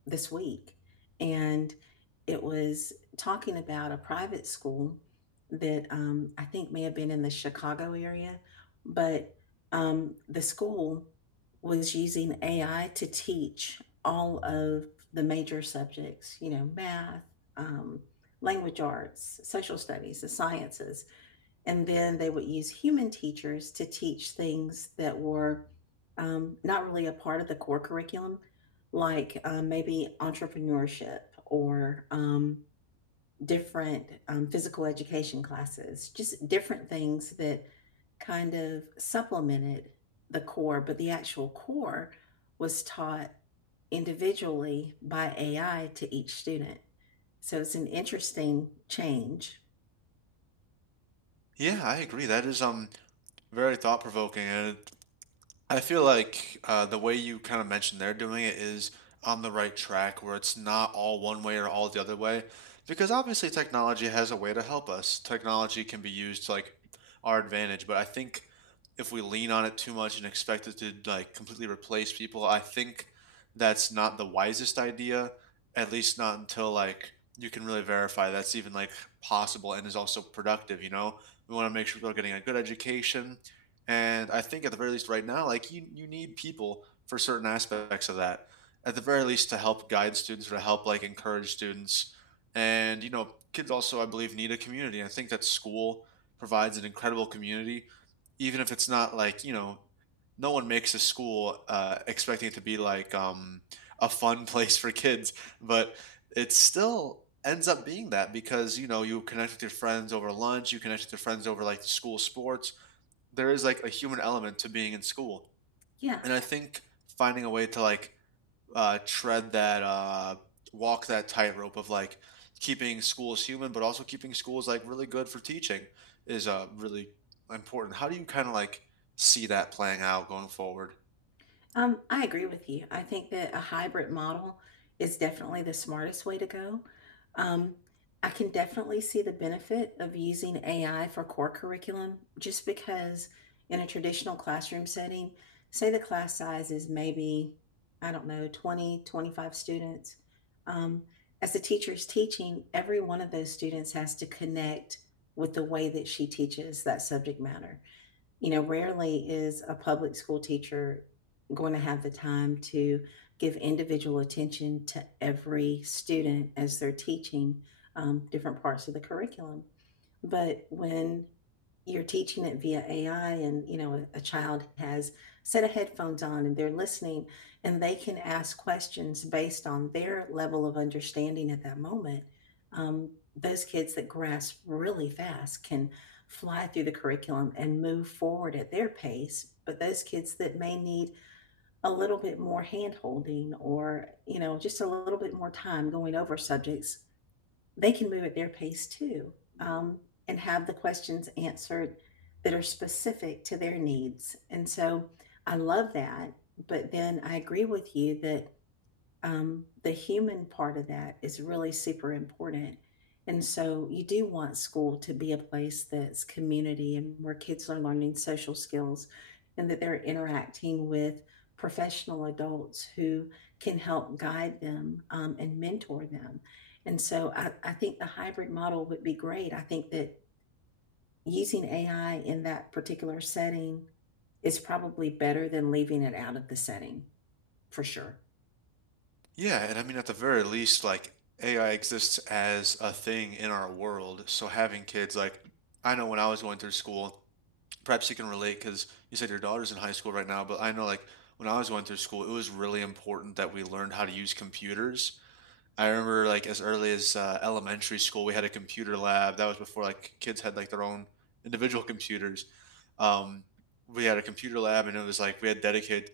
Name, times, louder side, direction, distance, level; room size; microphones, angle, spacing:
voice 1, 0.1-0.6 1.2-1.7 2.3-5.0 5.5-9.3 9.7-11.0 11.6-14.9 15.1-17.2 17.6-18.0 18.4-21.3 21.6-25.6 26.2-28.4 28.9-32.6 33.4-37.7 38.2-39.9 40.3-42.2 42.6-43.3 43.9-46.8 47.4-49.6 116.0-116.3 131.7-137.8 138.2-147.5 148.0-150.1 150.7-151.1 151.4-155.0 155.4-158.1 158.4-161.0 161.5-167.6 167.9-169.6 170.2-171.3 171.9-182.3 182.7-191.4 191.8-197.0 197.8-200.0 200.3-201.9 202.4-205.1 205.5-208.5 209.2-212.8 213.3-230.1 231.3-233.9 234.4-237.1 237.7-238.2, left 6 dB, 45° left, 1.2 m, -33 dB
voice 2, 51.6-52.9 53.5-54.8 55.7-66.6 67.0-68.3 69.0-73.0 73.3-75.3 75.7-77.1 77.4-83.6 83.9-86.7 87.1-88.4 88.8-92.2 92.5-93.3 93.5-96.0 96.4-98.0 98.4-99.8 100.4-107.1 107.4-112.7 113.3-115.4 116.2-116.7 117.2-118.0 118.7-120.4 120.7-127.1 127.5-128.7 129.2-130.9 239.4-241.1 241.4-245.3 245.8-247.1 247.9-261.0 261.4-263.4 263.9-266.1, right 8 dB, 80° right, 1.4 m, -31 dB
26.0 x 9.1 x 2.4 m
omnidirectional pair, 1.4 m